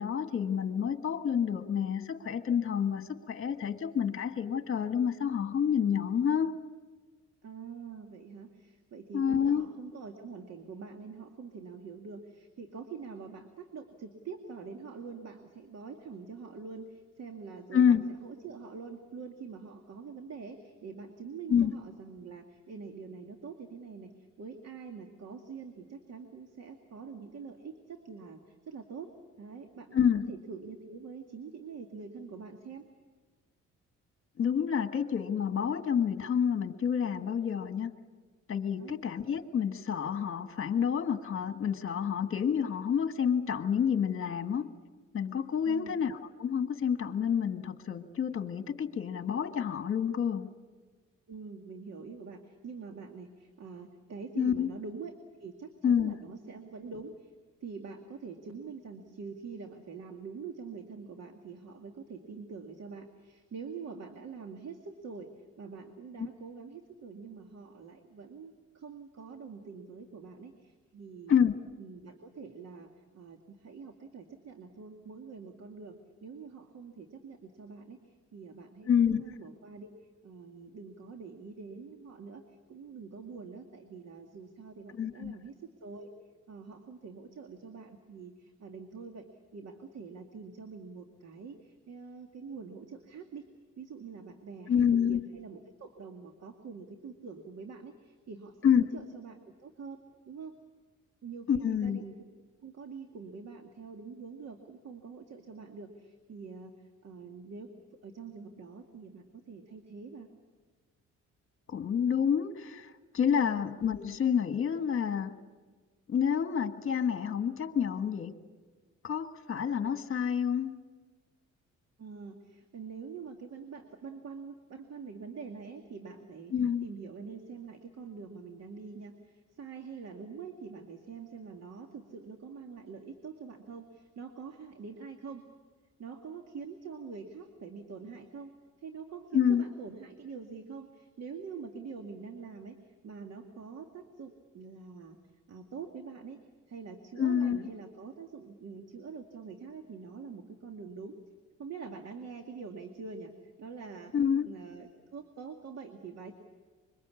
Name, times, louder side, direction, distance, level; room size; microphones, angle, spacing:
voice 1, 0.0-6.5 9.1-9.7 17.7-18.1 21.5-21.7 29.9-30.3 34.4-38.0 38.5-44.7 45.1-50.5 54.4-54.7 55.8-56.1 71.3-71.5 78.9-79.2 85.0-85.4 94.7-95.2 98.6-98.9 101.5-102.0 111.7-115.3 116.1-118.3 119.0-120.8 126.5-126.9 139.3-139.6 147.2-147.6 154.1-154.5, left 8 dB, 45° left, 1.8 m, -28 dB
voice 2, 7.4-29.1 29.4-30.0 30.3-32.9 38.8-39.0 45.6-45.9 51.3-55.1 55.4-57.3 57.6-71.4 71.8-82.4 82.7-85.5 85.8-86.1 86.5-89.3 89.5-93.4 93.8-100.5 101.2-102.2 102.6-107.7 108.0-110.3 113.4-113.7 122.0-126.5 126.8-135.4 136.0-145.2 145.5-146.4 146.7-151.2 151.6-154.1 154.4-156.3, right 5 dB, 55° right, 2.3 m, -45 dB
25.5 x 23.5 x 8.5 m
cardioid pair, 90°, 30 cm